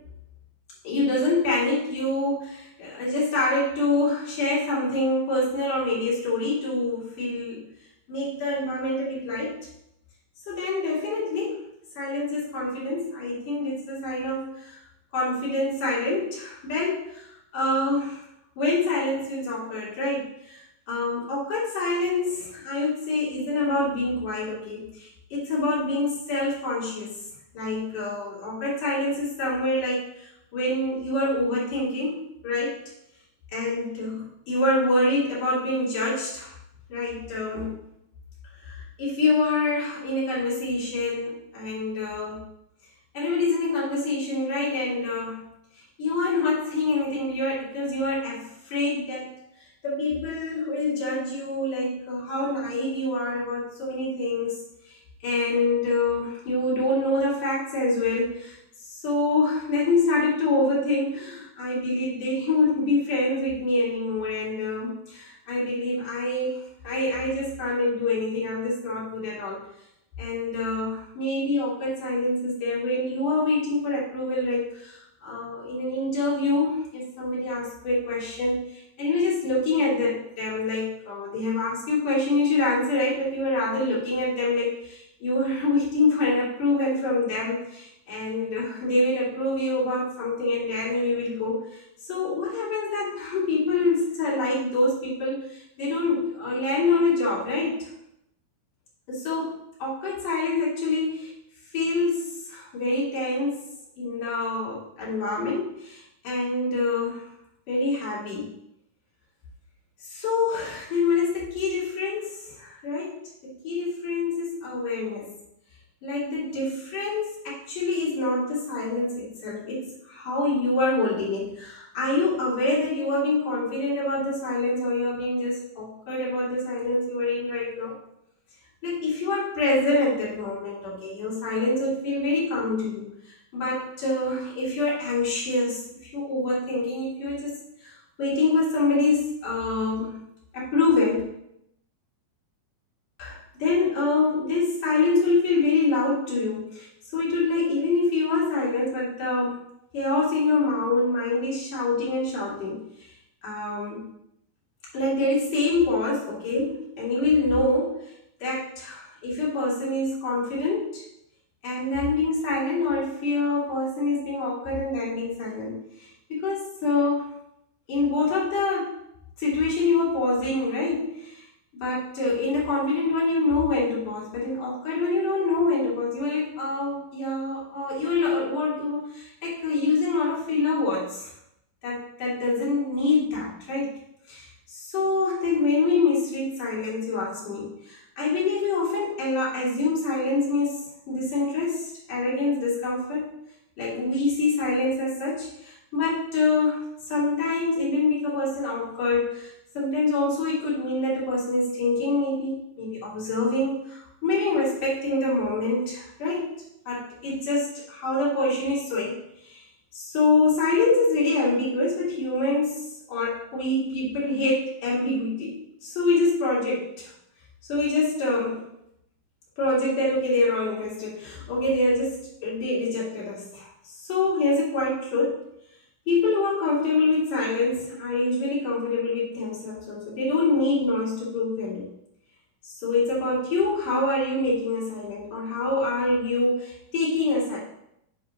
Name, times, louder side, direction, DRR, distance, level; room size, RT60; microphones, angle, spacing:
voice 1, 0.8-7.6 8.1-9.6 10.5-11.7 12.0-14.8 15.1-18.2 18.6-27.2 27.5-32.8 33.5-36.6 36.9-37.7 38.6-42.4 43.1-45.5 46.0-49.4 49.8-54.6 55.2-58.6 58.9-69.6 70.2-91.8 92.1-97.9 99.1-101.3 101.7-103.6 104.0-107.2 107.7-108.5 110.0-115.3 116.0-128.0 128.8-133.1 133.5-135.8 136.1-137.5 137.8-137.9 138.2-140.2 140.5-141.2 143.2-149.6 149.9-152.8 153.4-154.1 154.9-158.1 158.4-161.0 161.6-167.3 167.9-169.0 169.4-171.4 171.7-181.3 181.8-183.9 184.3-193.3 193.8-196.8 197.1-206.5 206.9-209.6 209.9-217.1 217.7-218.6 219.6-225.5 226.1-231.9 232.6-237.6, left 3 dB, 65° left, -6 dB, 4.1 m, -26 dB
9.5 x 7.1 x 3.0 m, 0.78 s
omnidirectional pair, 4.1 m